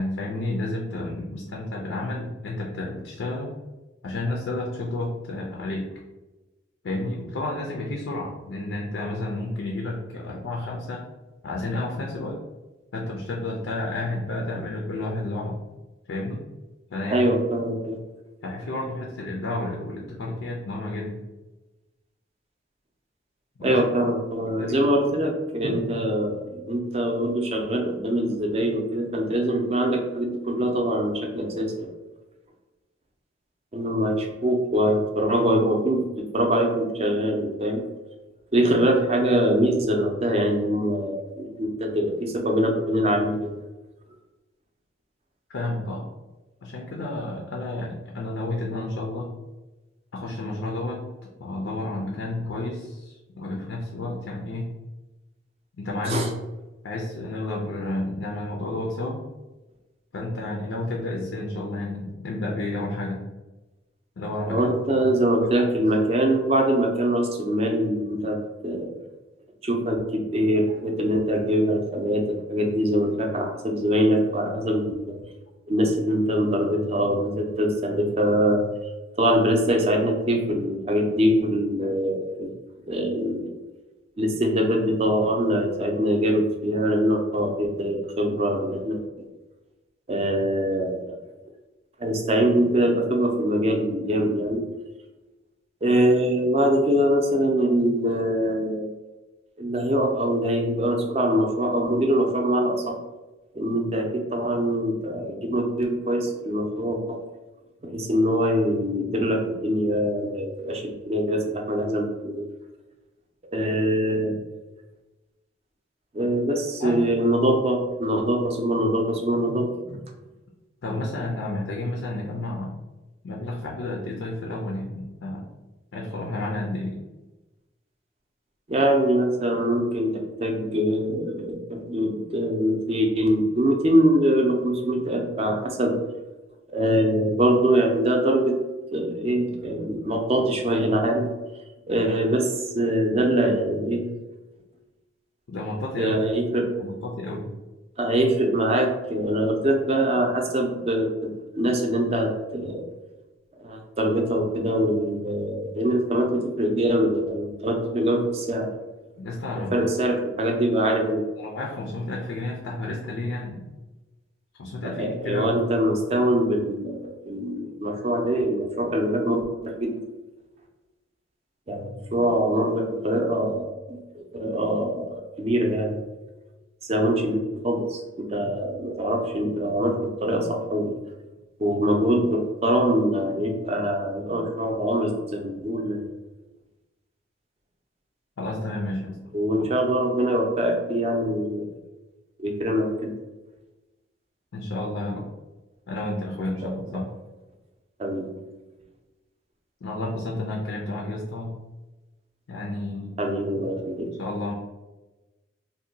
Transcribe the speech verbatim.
فاهمني، لازم تبقى مستمتع بالعمل أنت بت بتشتغله عشان الناس تقدر تضغط عليك، فاهمني؟ وطبعًا لازم يبقى في سرعة، لإن أنت مثلًا ممكن ييجي لك أربعة، خمسة عايزين يقعوا في نفس الوقت، فأنت مش هتفضل أنت قاعد بقى تعمل لكل واحد لوحده، فاهمني؟ فأنا يعني ايوه فاهم. ففي برضه حتة الإبداع وال والابتكار ديّة مهمة جدًا، بس ايوه فاهم، زي ما قلت لك انت انت برضه شغال قدام الزباين وكده، فانت لازم يكون عندك الحاجات دي كلها طبعا بشكل اساسي يعني. انهم هيشوفوك وهيتفرجوا هيبقوا واقفين بيتفرجوا عليك وانت شغال، فاهم؟ دي خلي بالك حاجة ميزة لوحدها يعني، إن هم انت تبقى في ثقة بينك وبين العميل يعني. فاهمك آه، عشان كده أنا يعني أنا نويت إن أنا إن شاء الله أخش المشروع دوّة وأدوّر على مكان كويس، وفي نفس الوقت يعني إيه، أنت معايا، بحيث نقدر نعمل الموضوع دوّة سوا. فأنت يعني ناوي تبدأ إزاي إن شاء الله، يعني نبدأ بإيه أول حاجة؟ ندوّر على لو مكان. انت زي ما قلت لك المكان، وبعد المكان رأس المال انت تشوف هتجيب ايه الحاجات اللي انت هتجيبها، الخامات الحاجات دي زي ما قلت لك على حسب زباينك وعلى حسب ال- الناس اللي انت متارجتها او الناس اللي انت بتستهدفها. طبعا البريستا هيساعدنا كتير في الحاجات دي، والاستهدافات دي طبعا هيساعدنا جامد فيها، لأنه هو بيدي خبرة إن إحنا آه، هنستعين بيه كده، يبقى خبرة في المجال جامد يعني. آه، بعد كده مثلا ال- اللي هيقف أو اللي هيبقى مسؤول عن المشروع أو مدير المشروع بمعنى أصح، إن أنت أكيد طبعا أنت هتجيب مدير كويس في المشروع، بحيث إن هو يدير لك الدنيا، ما تبقاش الدنيا جاهزة زي ما إحنا عايزين بنقول. آه، آه، بس آه، النظافة النظافة ثم النظافة ثم النظافة. طب مثلا إحنا محتاجين مثلا نجمع مبلغ في حدود قد إيه طيب في الأول، يعني إحنا هيدخل معانا قد إيه؟ يعني مثلا ممكن تحتاج آه، في حدود آه، ميتين ميتين لخمسمية ألف على حسب. آه، برضو يعني ده تارجت آه، إيه آه، مطاطي شوية أنا عارف. آه، بس آه، ده اللي يعني إيه ده منطقي أوي، آه، هيفرق منطقي أوي. هيفرق معاك. أنا قلت لك بقى على حسب آه، الناس اللي أنت هت- هتارجتها وكده، وال- لأن الخامات بتفرق جامد يعني، الخامات بتفرق جامد في السعر. يا اسطى أنا فرق السعر في الحاجات دي بيبقى عالي أوي. لو معايا خمسمية ألف جنيه أفتح باريستا ليه يعني؟ خمسمية ألف جنيه كتير هو أوي. أنت مستهون بال- بالمشروع ده؟ المشروع خلي بالك مربح جدا يعني، مشروع مربح بطريقة بطريقة كبيرة يعني، متستهونش بيه خالص. أنت ما تعرفش، أنت لو عملته بطريقة صح و- وبمجهود محترم هيبقى هيبقى مشروع بعمر زي ما بنقول يعني. خلاص تمام ماشي يا اسطى. وإن شاء الله ربنا يوفقك فيه يعني، ويكرمك كده. إن شاء الله يا رب، أنا وأنت يا أخويا إن شاء الله، صح. حبيبي. أنا والله اتبسطت إن أنا اتكلمت معاك يا اسطى، يعني إن حبيبي الله يخليك. شاء الله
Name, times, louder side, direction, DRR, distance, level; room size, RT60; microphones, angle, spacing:
voice 1, 0.0-3.5 4.0-5.8 6.8-11.0 11.4-12.4 12.9-15.6 16.1-16.4 16.9-17.3 18.4-21.2 23.6-23.8 24.6-24.9 45.5-46.1 46.6-49.3 50.1-51.0 51.4-54.7 55.8-56.3 56.8-59.2 60.1-63.2 64.2-64.7 64.9-65.0 65.8-65.9 116.8-117.3 120.8-122.7 123.2-125.5 125.9-127.0 145.5-146.1 146.8-147.5 159.2-159.9 160.8-161.1 161.4-163.7 164.6-165.6 188.4-189.2 189.6-189.7 194.5-195.3 195.9-197.1 199.8-201.6 202.5-203.1 204.2-204.5, left 2 dB, 85° left, -1 dB, 0.5 m, -31 dB
voice 2, 17.1-18.0 23.6-31.9 33.7-37.8 38.5-43.5 56.0-56.3 64.5-68.9 69.6-75.2 75.7-78.6 79.2-82.5 82.9-83.5 84.2-89.0 90.1-91.1 92.0-94.6 95.8-98.9 99.6-103.0 103.5-107.2 107.8-112.4 113.5-114.4 116.1-120.0 128.7-136.0 136.7-138.6 138.9-141.3 141.9-144.1 146.0-146.7 148.0-152.8 153.6-158.7 159.5-161.2 164.8-170.0 171.7-176.0 176.8-181.0 181.6-186.1 189.3-191.7 192.4-193.1 196.6-196.7 198.0-198.3 203.2-204.1, equal, 30° right, 2 dB, 0.4 m, -23 dB
2.6 x 2.2 x 3.9 m, 1.1 s
head